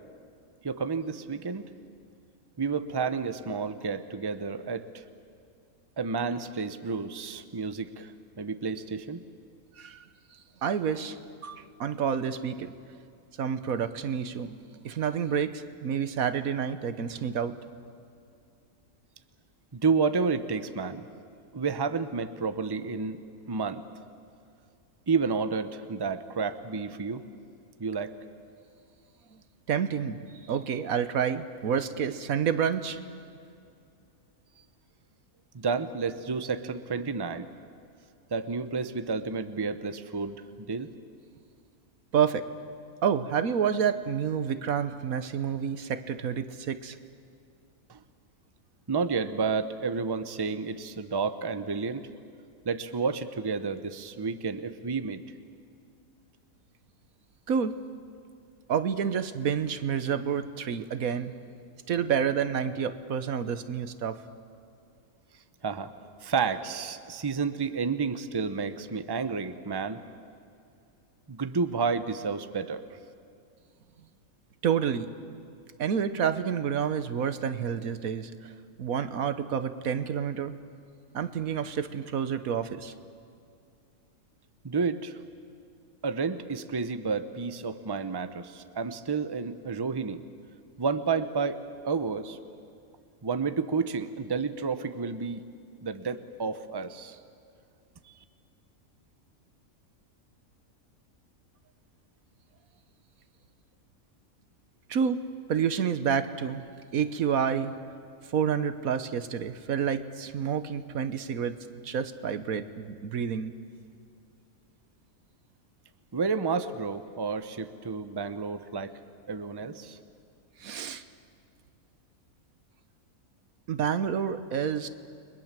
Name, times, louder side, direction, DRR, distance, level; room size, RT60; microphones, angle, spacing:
voice 1, 0.6-1.6 2.6-5.0 6.0-8.1 8.4-9.2 19.7-21.1 21.5-23.2 23.5-23.8 25.1-27.2 27.8-28.2 35.5-37.5 38.3-40.4 40.7-40.9 47.9-48.0 48.9-52.1 52.6-55.2 65.6-65.9 66.2-70.0 71.3-72.8 84.6-85.2 86.0-90.2 90.8-92.4 93.2-95.4 95.8-97.2 98.1-98.2 116.1-118.9 119.3-120.0, right 5 dB, 20° right, 11 dB, 0.8 m, -30 dB
voice 2, 10.6-12.7 13.4-17.5 29.7-30.2 30.4-33.0 42.1-42.5 43.0-47.0 57.5-57.7 58.7-61.3 61.9-64.2 74.6-75.1 75.8-78.3 78.8-80.5 81.1-82.9 104.9-105.2 105.5-106.6 106.9-107.7 108.3-111.6 111.8-113.5 120.6-121.0 123.7-124.9, right 7 dB, 80° right, 12 dB, 1.5 m, -29 dB
30.0 x 22.5 x 7.5 m, 2.5 s
omnidirectional pair, 1.5 m